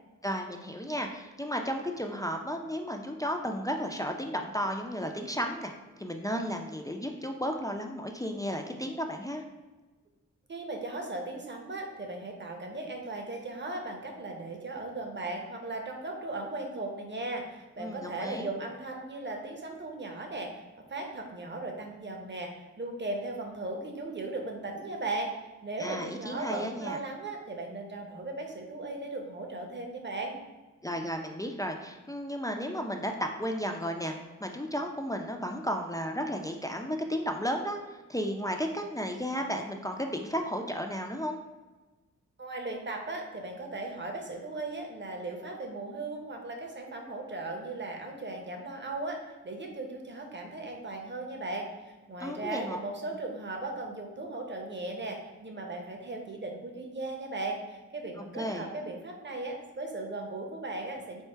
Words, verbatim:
Rồi, mình hiểu nha. Nhưng mà trong cái trường hợp á, nếu mà chú chó từng rất là sợ tiếng động to giống như là tiếng sấm nè, thì mình nên làm gì để giúp chú bớt lo lắng mỗi khi nghe lại cái tiếng đó bạn ha? Khi mà chó sợ tiếng sấm á, thì bạn hãy tạo cảm giác an toàn cho chó bằng cách là để chó ở gần bạn hoặc là trong góc trú ẩn quen thuộc này nha. Bạn có Ừm, đồng thể là ý. dùng âm thanh như là tiếng sấm thu nhỏ nè, phát thật nhỏ rồi tăng dần nè, luôn kèm theo phần thưởng khi chú giữ được bình tĩnh nha bạn. Nếu mà À, chú ý kiến chó hay á vẫn lo nha. lắng á, thì bạn nên trao đổi với bác sĩ thú y để được hỗ trợ thêm nha bạn. Rồi, rồi, mình biết rồi. Ừm, nhưng mà nếu mà mình đã tập quen dần rồi nè, mà chú chó của mình nó vẫn còn là rất là nhạy cảm với cái tiếng động lớn đó, thì ngoài cái cách này ra bạn, mình còn cái biện pháp hỗ trợ nào nữa hông? Ngoài luyện tập á, thì bạn có thể hỏi bác sĩ thú y á, là liệu pháp về mùa hương hoặc là các sản phẩm hỗ trợ như là áo choàng giảm lo âu á, để giúp cho chú chó cảm thấy an toàn hơn nha bạn. Ồ, Ngoài vậy ra thì hả? một số trường hợp á, cần dùng thuốc hỗ trợ nhẹ nè, nhưng mà bạn phải theo chỉ định của chuyên gia nha bạn. Cái việc Ô mình kết kê. hợp các biện pháp này á, với sự gần gũi của bạn á, sẽ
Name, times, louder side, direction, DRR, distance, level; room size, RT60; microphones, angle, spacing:
voice 1, 0.2-5.7 6.0-9.4 17.8-18.5 25.8-27.0 30.8-34.2 34.4-41.4 52.2-52.8 58.3-58.7, equal, 10° left, 3 dB, 0.4 m, -33 dB
voice 2, 10.5-20.6 20.9-25.3 25.6-30.4 42.4-61.2, right 2 dB, 35° right, 2 dB, 0.8 m, -37 dB
4.5 x 2.1 x 4.4 m, 1.2 s
wide cardioid pair, 70°, 32 cm